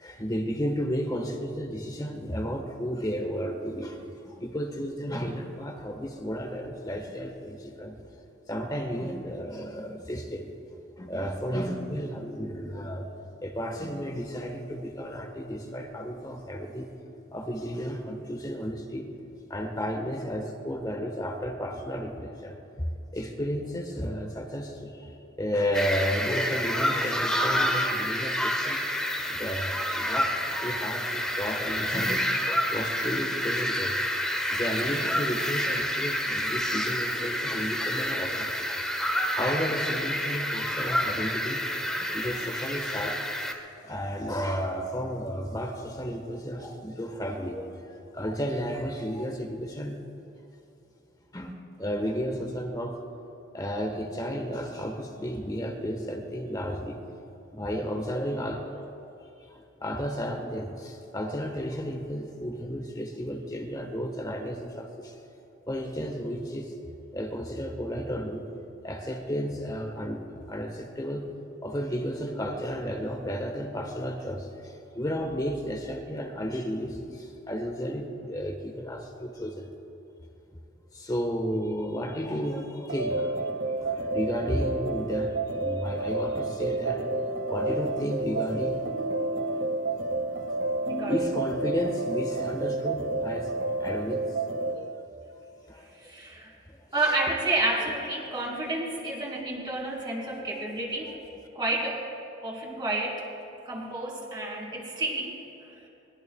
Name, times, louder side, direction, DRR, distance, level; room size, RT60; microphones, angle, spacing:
voice 1, 0.0-8.0 8.5-10.5 11.0-13.1 13.4-16.9 17.3-19.1 19.5-22.9 23.1-28.8 29.3-33.9 34.5-38.7 39.3-43.2 43.8-50.0 51.3-53.0 53.5-57.0 57.5-58.9 59.5-65.1 65.7-66.7 67.1-68.5 68.8-71.3 71.6-74.5 74.9-79.7 80.9-83.3 83.8-87.0 87.5-88.8 91.1-93.5 93.8-94.4 94.7-94.9 95.7-95.9 98.3-98.4 100.2-100.6 101.0-101.1, equal, 20° left, 4 dB, 1.3 m, -33 dB
sound 1, 25.7-43.5, equal, 5° left, 1.0 m, -28 dB
sound 2, 82.9-94.8, right 2 dB, 75° right, 1.7 m, -30 dB
voice 2, 90.9-91.3 96.0-96.5 96.9-101.2 101.5-102.0 102.4-103.2 103.7-105.4, right 2 dB, 25° right, -4 dB, 3.8 m, -30 dB
22.0 x 21.0 x 2.3 m, 3.0 s
head